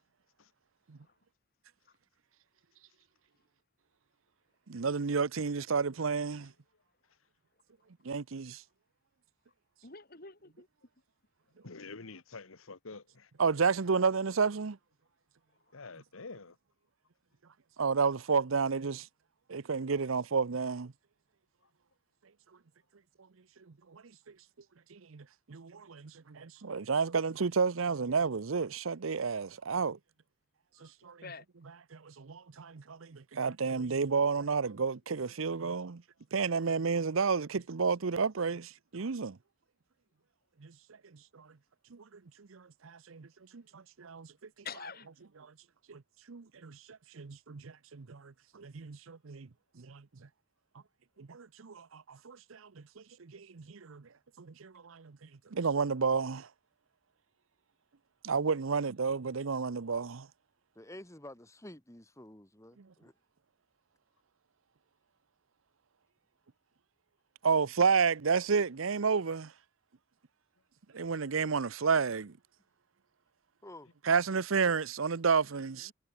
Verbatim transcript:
Another New York team just started playing. Yankees. Yeah, we need to tighten the fuck up. Oh, Jackson threw another interception? God damn. Oh, that was a fourth down. They just they couldn't get it on fourth down. Well, the Giants got them two touchdowns, and that was it. Shut their ass out. Bet. Goddamn Dayball don't know how to go kick a field goal. You paying that man millions of dollars to kick the ball through the uprights. Use him. They're gonna run the ball. I wouldn't run it though, but they're gonna run the ball. The Ace is about to sweep these fools, man. Oh, flag. That's it. Game over. They win the game on a flag. Oh. Pass interference on the Dolphins.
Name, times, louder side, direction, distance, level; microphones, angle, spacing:
voice 1, 4.7-6.5 8.0-8.6 13.4-14.8 17.8-19.1 19.5-20.9 23.9-24.0 24.9-30.0 31.0-31.2 31.9-36.0 36.3-39.4 40.6-40.7 41.3-41.5 41.9-42.0 42.4-43.3 43.5-44.3 45.9-46.0 46.3-46.8 47.1-49.5 49.8-50.0 51.2-54.0 54.4-55.2 55.5-56.5 58.2-60.3 67.4-69.5 70.9-72.3 74.0-75.9, right 5 dB, 75° right, 0.7 m, -31 dB
voice 2, 9.8-10.7 31.2-31.5 44.6-45.1 75.4-75.9, left 5 dB, 45° left, 6.0 m, -47 dB
voice 3, 11.6-13.3 15.7-16.6 30.8-30.9 35.2-35.3 35.7-35.8, left 3 dB, 80° left, 1.4 m, -48 dB
voice 4, 60.8-63.1 73.6-73.9, left 1 dB, 15° left, 2.4 m, -50 dB
head